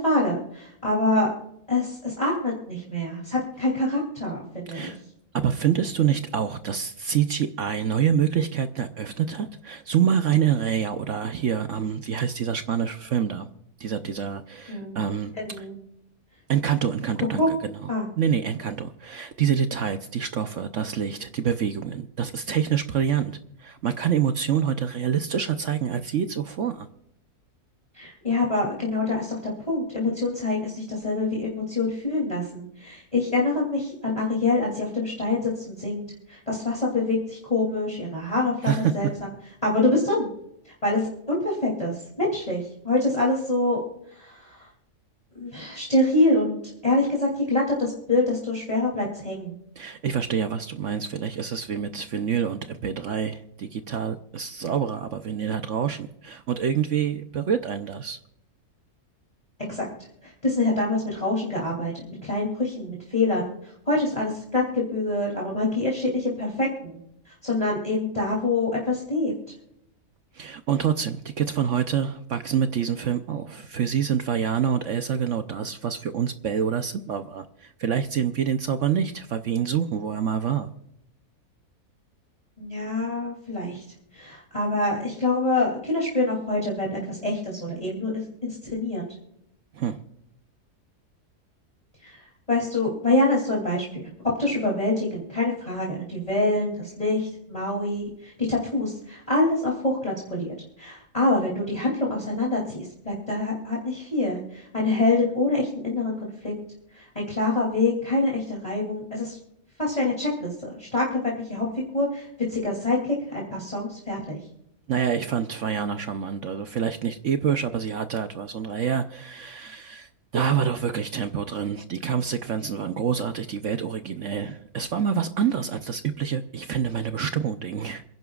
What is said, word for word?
Frage. Aber es es atmet nicht mehr. Es hat keinen Charakter, finde ich. Aber findest du nicht auch, dass C G I neue Möglichkeiten eröffnet hat? Summa rein Raya oder hier, ähm, wie heißt dieser spanische Film da? Dieser, dieser, Mhm. ähm, In Encanto, Encanto, danke, Coco? genau. Ah, Nee, nee, Encanto. Diese Details, die Stoffe, das Licht, die Bewegungen, das ist technisch brillant. Man kann Emotionen heute realistischer zeigen als je zuvor. ja, aber genau da ist doch der Punkt. Emotion zeigen ist nicht dasselbe wie Emotion fühlen lassen. Ich erinnere mich an Ariel, als sie auf dem Stein sitzt und singt. Das Wasser bewegt sich komisch, ihre Haare flattern seltsam, aber du bist drin, weil es unperfekt ist, menschlich. Heute ist alles so steril und ehrlich gesagt, je glatter das Bild, desto schwerer bleibt's hängen. Ich verstehe ja, was du meinst. Vielleicht ist es wie mit Vinyl und M P drei. Digital ist sauberer, aber Vinyl hat Rauschen. Und irgendwie berührt einen das. Exakt. Disney hat damals mit Rauschen gearbeitet, mit kleinen Brüchen, mit Fehlern. Heute ist alles glatt gebügelt, aber Magie entsteht nicht im Perfekten, sondern eben da, wo etwas lebt. Und trotzdem, die Kids von heute wachsen mit diesem Film auf. Für sie sind Vajana und Elsa genau das, was für uns Belle oder Simba war. Vielleicht sehen wir den Zauber nicht, weil wir ihn suchen, wo er mal war. Ja, vielleicht. Aber ich glaube, Kinder spüren auch heute, wenn etwas echt ist oder eben nur ins- inszeniert. Hm. Weißt du, Vajana ist so ein Beispiel. Optisch überwältigend, keine Frage. Die Wellen, das Licht, Maui, die Tattoos, alles auf Hochglanz poliert. Aber wenn du die Handlung auseinanderziehst, bleibt da halt nicht viel. Eine Heldin ohne echten inneren Konflikt, ein klarer Weg, keine echte Reibung. Es ist fast wie eine Checkliste. Starke weibliche Hauptfigur, witziger Sidekick, ein paar Songs, fertig. Naja, ich fand Vajana charmant. Also vielleicht nicht episch, aber sie hatte etwas. Und Raya, da war doch wirklich Tempo drin. Die Kampfsequenzen waren großartig, die Welt originell. Es war mal was anderes als das übliche Ich finde meine Bestimmung Ding.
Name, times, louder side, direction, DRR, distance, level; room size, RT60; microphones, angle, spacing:
voice 1, 0.0-1.3 1.7-4.9 14.7-15.0 15.3-15.8 17.4-17.5 17.9-18.1 27.9-39.3 39.6-40.3 40.6-43.8 44.1-44.7 45.3-46.6 46.8-49.6 59.7-59.9 60.2-67.0 67.2-69.3 82.6-83.8 84.1-89.0 92.0-94.0 94.4-100.5 100.8-106.5 106.9-109.4 109.8-114.4, left 2 dB, 25° left, -3 dB, 3.0 m, -26 dB
voice 2, 4.7-5.0 5.3-13.5 13.8-15.6 16.5-17.9 18.2-26.9 38.6-38.9 49.8-58.2 70.3-80.7 89.7-90.0 114.9-128.0, right 8 dB, 60° right, 8 dB, 1.0 m, -26 dB
27.5 x 11.0 x 2.4 m, 0.76 s
omnidirectional pair, 1.7 m